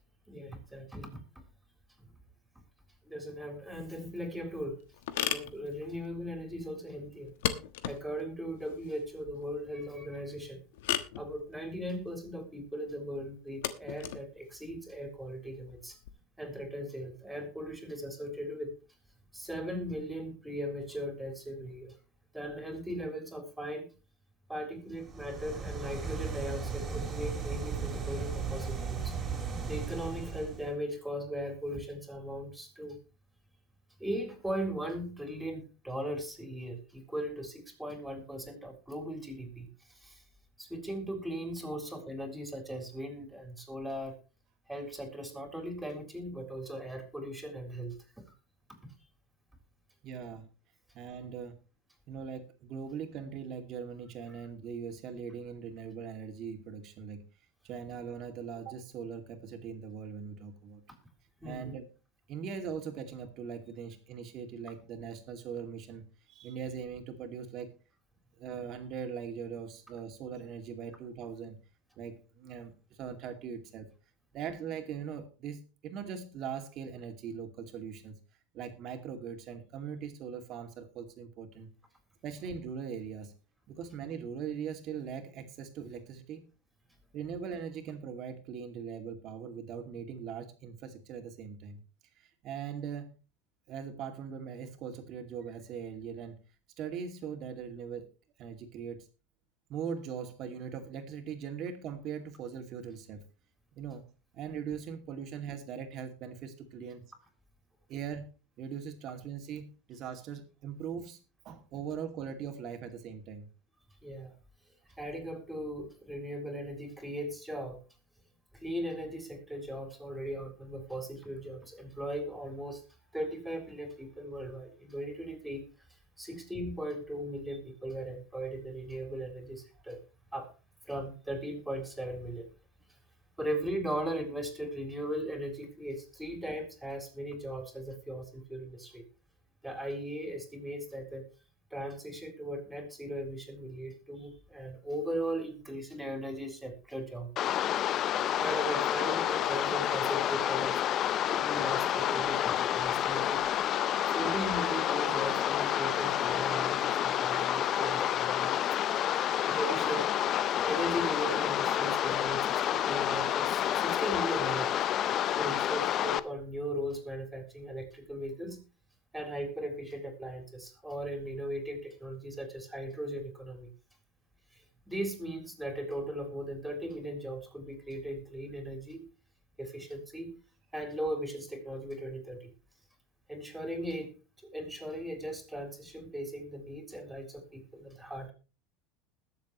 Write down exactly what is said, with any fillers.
Yeah, exactly. Doesn't have, and then like you have told, uh, renewable energy is also healthier. According to W H O, the World Health Organization, about ninety-nine percent of people in the world breathe air that exceeds air quality limits and threatens their health. Air pollution is associated with seven million premature deaths every year. The unhealthy levels of fine particulate matter and nitrogen dioxide originate mainly from the burning of fossil fuels. The economic health damage caused by air pollution amounts to eight point one trillion dollars a year, equivalent to six point one percent of global G D P. Switching to clean source of energy such as wind and solar helps address not only climate change but also air pollution and health. Yeah, and uh, you know, like globally, countries like Germany, China, and the U S are leading in renewable energy production. Like China alone has the largest solar capacity in the world when we talk about, and Mhm. India is also catching up to like with initi- initiative like the National Solar Mission. India is aiming to produce like uh, one hundred like joule of uh, solar energy by two thousand like um, twenty thirty itself. That's like you know this it's not just large scale energy local solutions like microgrids and community solar farms are also important, especially in rural areas because many rural areas still lack access to electricity. Renewable energy can provide clean reliable power without needing large infrastructure at the same time. And uh, as apart from the it also create job as I said earlier, and studies show that renewable energy creates more jobs per unit of electricity generated compared to fossil fuel itself. You know, and reducing pollution has direct health benefits to clients. Air reduces transparency, disasters improves overall quality of life at the same time. Yeah. Adding up to renewable energy creates job. Clean energy sector jobs already outnumber fossil fuel jobs, employing almost thirty-five million people worldwide. In twenty twenty-three, sixteen point two million people were employed in the renewable energy sector, up from thirteen point seven million. For every dollar invested, renewable energy creates three times as many jobs as the fossil fuel industry. The I E A estimates that the transition toward net zero emission will lead to an overall increase in energy sector jobs had about five hundred thousand fossil fuel products in the last decade, estimating fourteen million new jobs being created globally from renewable energy. In addition, energy-related industries generate sixty million sixty million more to research on new roles manufacturing electrical vehicles and hyper-efficient appliances, or in innovative technologies such as hydrogen economy. This means that a total of more than thirty million jobs could be created in clean energy, efficiency, and low emissions technology by twenty thirty, ensuring a, ensuring a just transition placing the needs and rights of people at the heart.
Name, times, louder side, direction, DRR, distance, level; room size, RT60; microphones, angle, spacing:
voice 1, 0.3-1.2 3.0-4.8 5.3-7.3 7.8-10.6 11.2-16.0 16.4-18.7 19.3-21.9 22.3-23.9 24.5-29.2 29.7-33.0 34.0-40.2 40.6-44.2 44.7-48.0 61.4-61.8 114.0-114.3 115.0-117.8 118.6-122.8 123.1-125.6 126.2-130.0 130.3-130.5 130.9-132.5 133.4-139.0 139.6-141.2 141.7-147.3 148.4-150.8 151.3-153.4 154.1-158.6 159.5-160.1 160.6-164.8 165.4-168.6 169.1-173.7 174.9-179.0 179.6-180.3 180.7-182.5 183.3-184.1 184.4-188.3, equal, 5° right, 4 dB, 3.9 m, -38 dB
sound 1, 3.7-16.1, left 12 dB, 80° left, 1.2 m, -39 dB
sound 2, 25.0-30.7, right 5 dB, 25° right, 2.9 m, -36 dB
voice 2, 50.0-50.5 50.9-51.6 52.1-57.2 57.6-60.8 61.4-61.9 62.3-67.7 68.4-71.6 72.0-73.9 74.3-78.1 78.5-81.7 82.2-83.3 83.7-86.5 87.1-91.8 92.2-93.2 93.7-96.4 96.8-98.1 98.4-99.1 99.7-103.2 103.7-104.0 104.3-107.0 107.9-108.3 108.6-111.2 111.4-113.5 152.6-152.7, right 7 dB, 45° right, 5 dB, 2.4 m, -40 dB
sound 3, 147.4-166.2, left 11 dB, 40° left, 0.6 m, -29 dB
21.0 x 7.4 x 3.1 m, 0.34 s
supercardioid pair, 135°, 0 cm